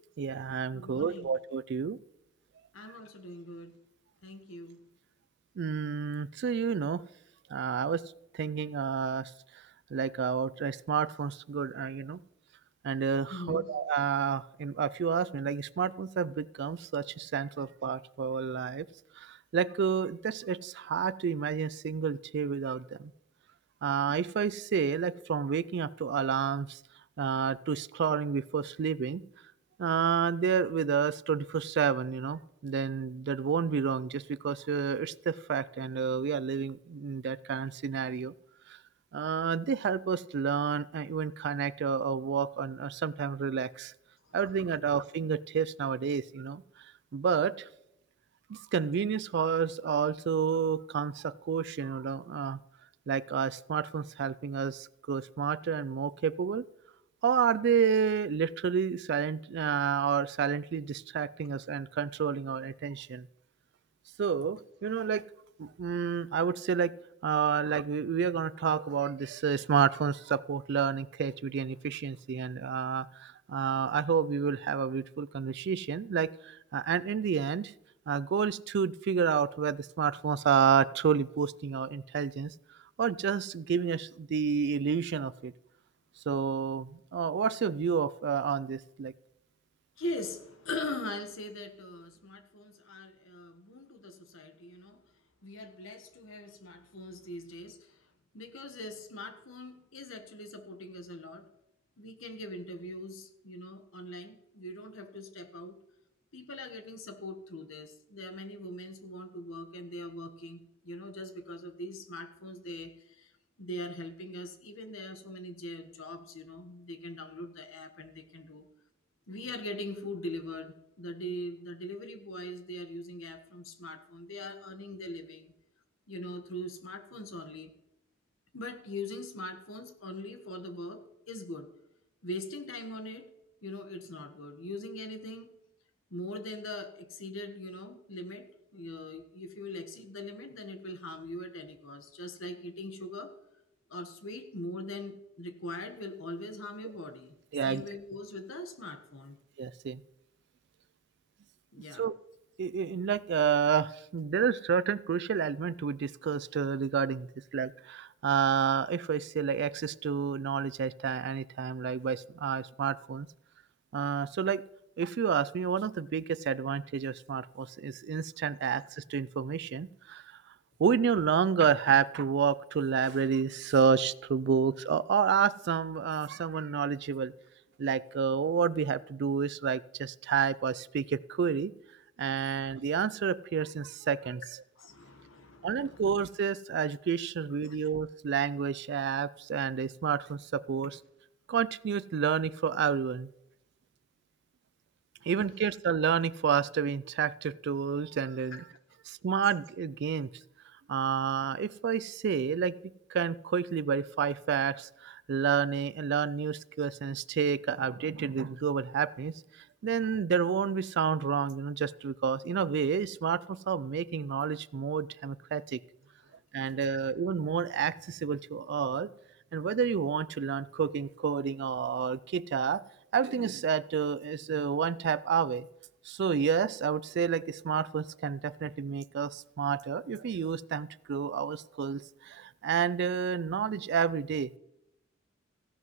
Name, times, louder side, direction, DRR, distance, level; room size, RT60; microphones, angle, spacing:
voice 1, 0.2-2.0 5.6-7.0 7.5-8.0 8.3-9.3 9.9-12.2 12.8-18.9 19.2-23.1 23.8-26.8 27.2-29.2 29.8-38.3 39.1-43.9 44.3-46.6 47.1-47.7 48.5-52.6 53.1-56.6 57.2-63.3 64.2-65.3 65.6-66.9 67.2-77.7 78.1-82.5 83.0-85.5 86.3-89.1 147.5-147.9 149.6-150.0 152.0-152.1 152.6-163.3 163.9-164.6 165.0-170.2 170.8-177.3 177.8-181.7 182.2-184.4 185.6-191.0 191.5-193.3 195.3-198.6 199.1-200.3 200.9-202.8 203.1-209.3 209.8-215.8 216.5-219.1 219.5-222.8 223.1-225.7 226.1-234.5, right 7 dB, 55° right, 20 dB, 0.3 m, -29 dB
voice 2, 0.7-1.3 2.7-3.8 4.2-4.8 13.3-13.7 17.6-17.7 90.0-95.0 95.4-97.9 98.3-101.5 102.0-105.8 106.3-113.3 113.6-118.7 119.3-125.5 126.1-127.7 128.5-131.7 132.2-133.3 133.6-135.5 136.1-143.3 143.9-147.3 147.6-149.4 151.7-152.1 182.5-182.6 184.8-186.0 187.6-187.8 198.5-198.6, left 1 dB, 85° left, 7 dB, 1.3 m, -41 dB
15.5 x 11.0 x 3.1 m, 0.83 s
head